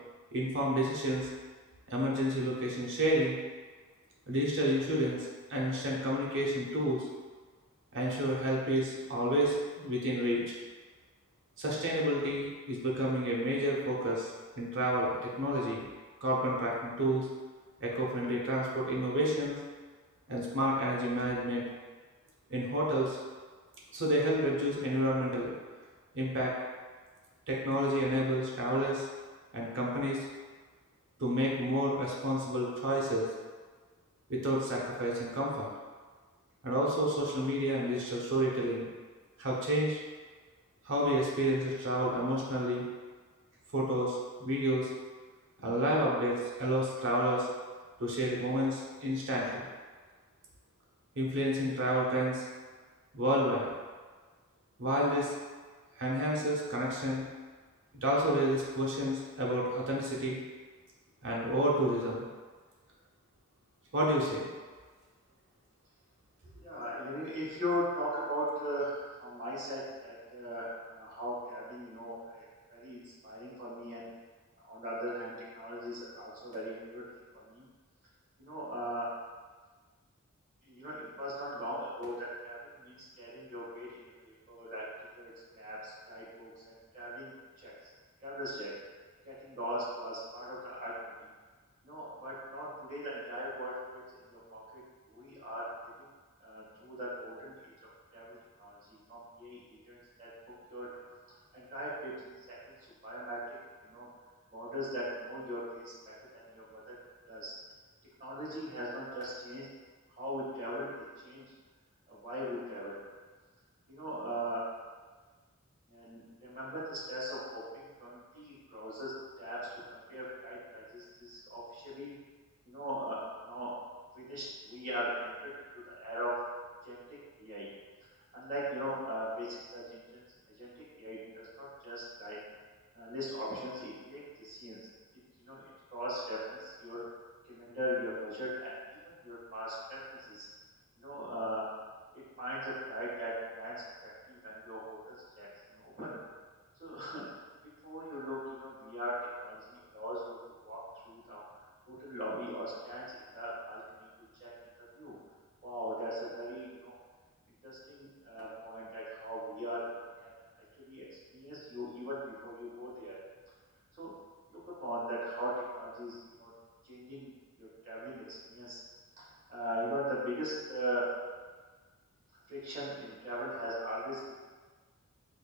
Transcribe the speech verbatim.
informed decisions, emergency location sharing, digital insurance, and instant communication tools ensure help is always within reach. Sustainability is becoming a major focus in travel technology, carbon tracking tools, eco-friendly transport innovations, and smart energy management in hotels, so they help reduce environmental impact. Technology enables travelers and companies to make more responsible choices without sacrificing comfort. And also, social media and digital storytelling have changed how we experience travel emotionally. Photos, videos, and live updates allows travelers to share moments instantly, influencing travel trends worldwide. While this enhances connection, it also raises questions about authenticity and over-tourism. What do you say? Yeah, you know, if you talk about uh, from my side that uh, uh, how traveling, you know, uh, very inspiring for me, and on the other hand, technologies are also very favorite thing for me. You know, uh, you know, it was not long ago that traveling means carrying your weight into paper, like tickets, maps, guidebooks, and traveling checks, traveler's check. Getting lost was part of the identity. No, but not today. The entire world fits in your pocket. We are living uh, through the golden age of travel technology, from A I agents that book your entire trips in seconds to biometric, you know, models that know your face better than your weather does. Technology has not just changed how we travel; it changed uh, why we travel. You know, uh, and remember the stress of opening twenty browsers tabs to compare flight prices. This is officially, you know, uh, now finished. We are entered into the era of agentic A I. Unlike, you know, uh, basic search engines, agentic A I does not just like uh, list options. It takes decisions. It, you know, it cross reference your calendar, your budget, and even your past preferences. You know, uh, it finds a flight that lands correctly when your hotel's checks in open. So before you look, you know, V R technology allows you to walk through the hotel lobby or stands in the balcony to check in the view. Wow, that's a very, you know, interesting uh, point, that how V R can actually experience you even before you go there. So look upon that how technology is, you know, changing your traveling experience. Uh, you know, the biggest uh, friction in travel has always been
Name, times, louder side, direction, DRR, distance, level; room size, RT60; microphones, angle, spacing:
voice 1, 0.3-1.3 1.9-3.4 4.3-7.0 7.9-10.6 11.6-14.3 14.6-15.8 16.2-17.3 17.8-19.6 20.3-21.6 22.5-23.2 23.9-25.5 26.1-26.5 27.5-29.1 29.5-30.2 31.2-33.3 34.3-35.7 36.6-38.9 39.4-40.0 40.8-42.8 43.7-44.9 45.6-47.5 48.0-49.7 51.1-52.4 53.1-53.7 54.8-55.3 56.0-57.2 57.9-60.4 61.2-62.2 63.9-64.5, equal, 60° right, -3 dB, 0.8 m, -30 dB
voice 2, 66.6-74.1 74.6-77.0 77.3-77.6 78.4-79.1 80.6-84.9 85.1-87.3 87.6-87.7 88.2-88.7 89.2-91.3 91.8-94.0 94.3-94.8 95.1-95.7 96.0-96.1 96.4-101.0 101.5-102.7 103.0-103.4 103.8-104.1 104.5-106.1 106.5-107.0 107.3-107.6 108.2-109.7 110.2-111.5 112.1-113.0 113.9-114.6 115.9-122.1 122.6-123.8 124.1-126.4 126.8-127.7 128.3-130.2 130.6-132.4 132.9-134.9 135.4-137.1 137.4-140.5 141.0-141.7 142.1-146.2 146.8-147.3 147.8-150.4 150.6-151.4 151.9-154.1 154.4-154.5 154.9-155.2 155.6-156.9 157.6-159.9 160.2-160.3 160.8-163.2 164.0-164.2 164.5-166.5 166.8-167.3 167.6-168.8 169.5-171.1 172.5-174.3, equal, 35° right, -9 dB, 1.4 m, -40 dB
5.1 x 2.4 x 2.2 m, 1.4 s
head